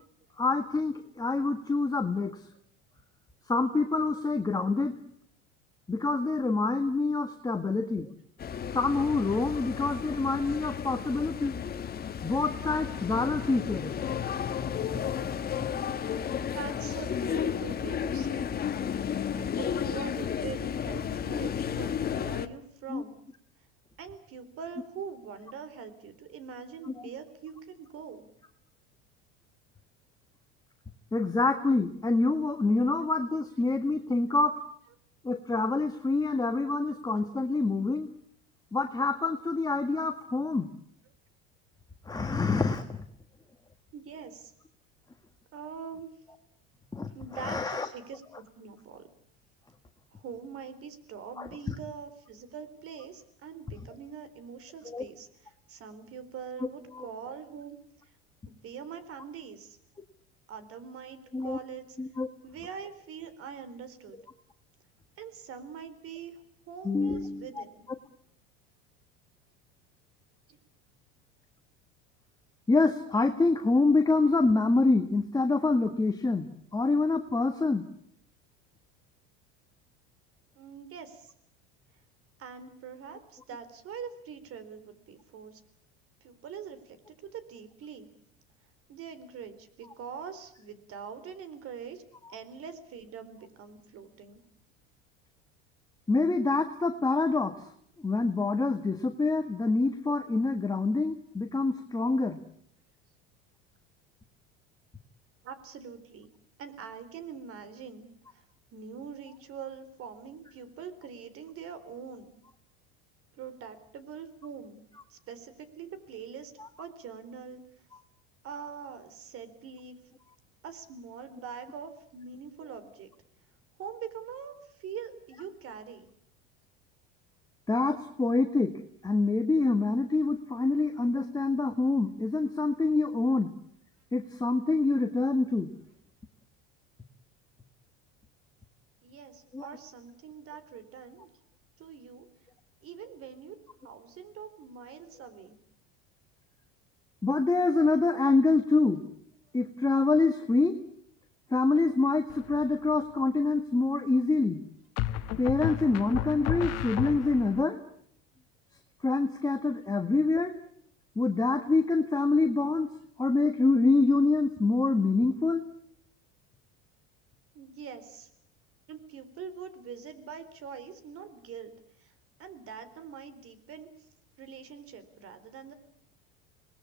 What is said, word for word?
I think I would choose a mix. Some people who say grounded because they remind me of stability. Some who roam because they remind me of possibility. Both types balance each other. That's so interesting. Where you from? And people who wander help you to imagine where you can go. Exactly. And you you know what this made me think of? If travel is free and everyone is constantly moving, what happens to the idea of home? Yes, um, that's the biggest question of all. Home might be stop being a physical place and becoming an emotional space. Some people would call home where my family is. Other might call it where I feel I understood. And some might be home is within. Yes, I think home becomes a memory instead of a location or even a person. Mm, yes, and perhaps that's why the free travel would be forced. People is reflected to the deeply. They encourage because without an encourage, endless freedom become floating. Maybe that's the paradox. When borders disappear, the need for inner grounding becomes stronger. Absolutely. And I can imagine new ritual forming people creating their own protectable home, specifically the playlist or journal, a set leaf, a small bag of meaningful object. Home become a feel you carry. That's poetic, and maybe humanity would finally understand the home isn't something you own, it's something you return to. Yes, or something that returns to you even when you thousands of miles away. But there's another angle too. If travel is free, families might spread across continents more easily. Parents in one country, siblings in other, friends scattered everywhere. Would that weaken family bonds or make re- reunions more meaningful? Yes, and people would visit by choice, not guilt, and that might deepen relationship rather than the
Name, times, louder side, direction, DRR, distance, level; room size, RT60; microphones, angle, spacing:
voice 1, 0.4-2.5 3.5-5.0 5.9-8.1 8.7-11.5 12.2-14.0 22.9-23.0 26.9-27.1 31.1-34.5 35.2-38.1 38.7-40.7 42.0-43.0 46.9-47.9 51.4-51.7 54.8-55.0 56.6-56.7 56.9-57.1 61.3-61.6 62.0-62.3 66.8-67.6 72.7-76.5 76.7-77.9 92.2-92.3 96.1-97.7 98.0-102.4 116.6-116.7 127.7-133.5 134.1-135.7 139.5-139.7 147.2-149.0 149.5-150.8 151.5-154.6 155.4-157.8 159.0-160.5 161.1-162.9 163.2-165.6, left 3 dB, 10° left, 6 dB, 1.7 m, -26 dB
sound 1, 8.4-22.5, left 8 dB, 30° left, 1.4 m, -33 dB
voice 2, 16.4-18.5 19.3-23.2 24.0-28.3 43.9-44.5 45.5-46.1 47.1-49.1 50.1-57.8 58.4-59.8 60.5-62.0 62.4-64.2 65.2-66.4 66.7-67.9 70.5-70.6 80.6-81.3 82.4-85.6 86.2-88.1 88.9-92.0 92.3-94.4 105.4-106.3 106.6-108.4 108.7-112.3 113.4-114.8 115.1-116.5 116.8-117.6 118.4-120.0 120.6-123.1 123.8-126.1 139.0-141.3 141.8-142.3 142.8-143.6 143.8-145.6 167.5-168.3 168.9-171.7 172.0-172.1 172.4-173.9 174.4-175.7, right 7 dB, 50° right, 13 dB, 3.9 m, -43 dB
Effect Drum, 152.3-152.8 155.0-157.6, left 14 dB, 55° left, 1.2 m, -32 dB
26.5 x 20.0 x 8.6 m, 0.69 s
supercardioid pair, 105°, 30 cm